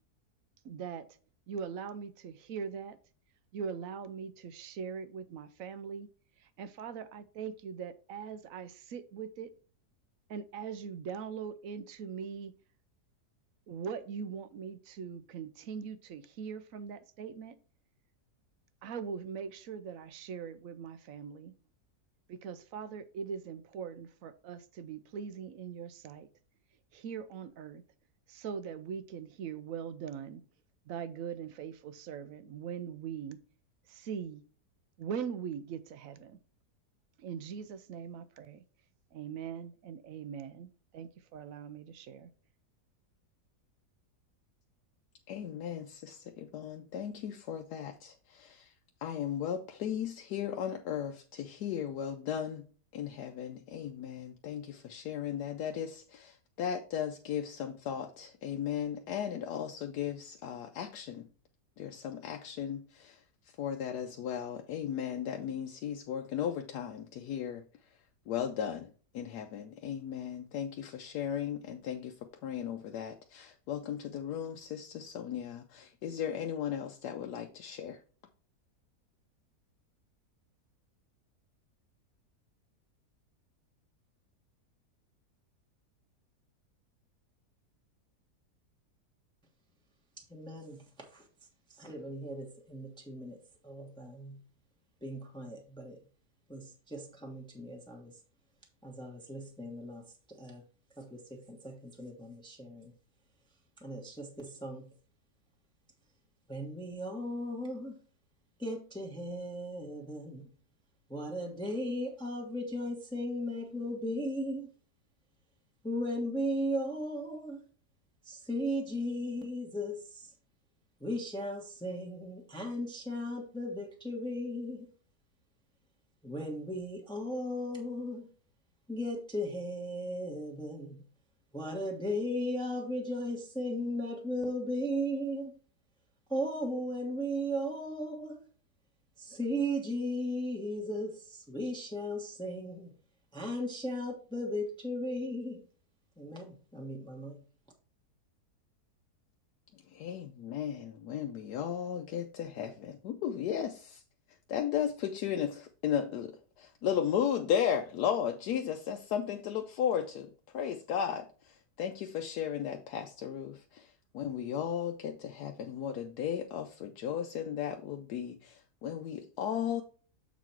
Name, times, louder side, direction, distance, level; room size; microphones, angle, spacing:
voice 1, 0.6-1.1 1.5-3.0 3.5-6.1 6.4-9.5 10.3-12.5 13.7-17.5 18.8-21.5 22.3-26.3 26.9-27.8 28.3-30.4 30.9-33.4 33.9-34.4 35.0-36.4 37.2-38.6 39.1-42.3, right 7 dB, 65° right, 0.9 m, -41 dB
voice 2, 45.3-52.6 52.9-61.3 61.8-78.0 149.7-169.8, left 9 dB, 80° left, 1.2 m, -36 dB
voice 3, 90.3-91.2 91.7-93.4 93.6-94.4 95.0-96.0 96.5-98.1 98.8-100.0 100.3-100.6 101.0-102.9 103.8-104.9 106.5-108.0 108.6-110.5 111.1-114.7 115.8-117.6 118.2-120.3 121.0-124.9 126.2-128.3 128.9-131.0 131.5-135.5 136.3-138.4 139.2-142.9 143.3-145.6 146.2-147.4, equal, 5° left, 1.0 m, -36 dB
7.4 x 4.1 x 4.4 m
omnidirectional pair, 1.7 m